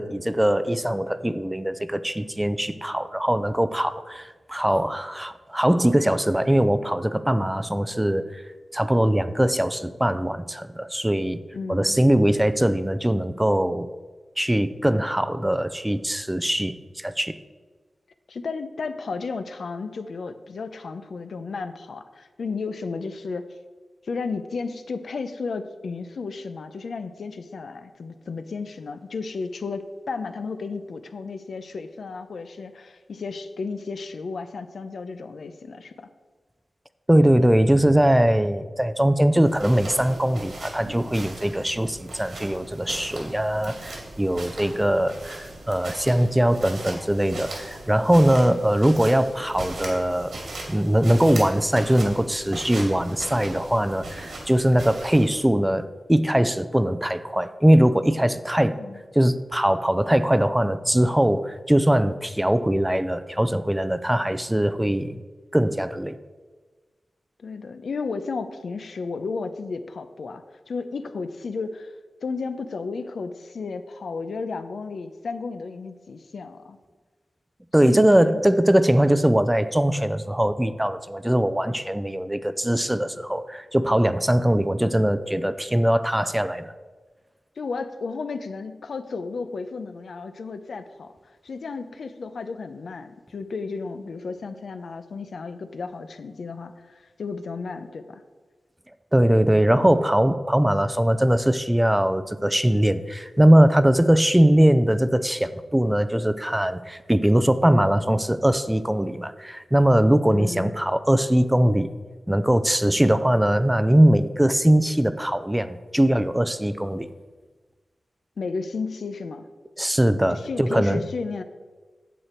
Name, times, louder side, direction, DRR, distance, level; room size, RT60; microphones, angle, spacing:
voice 1, 0.0-8.4 8.7-11.4 11.7-13.9 14.4-17.4 37.1-50.4 50.7-58.8 59.2-65.2 65.5-66.2 77.7-86.7 99.1-111.9 112.3-117.1 119.8-121.0, right 1 dB, 10° right, 12 dB, 0.4 m, -21 dB
voice 2, 11.5-12.0 18.3-23.5 24.0-36.1 58.8-59.0 67.4-71.9 72.2-76.8 77.8-78.4 87.6-91.1 91.4-98.2 110.3-110.8 118.4-119.5 120.3-121.4, left 4 dB, 80° left, 9 dB, 0.6 m, -33 dB
sound 1, 39.4-55.4, right 2 dB, 85° right, 2.4 m, -38 dB
9.3 x 7.7 x 4.5 m, 1.4 s
wide cardioid pair, 120°, 0 cm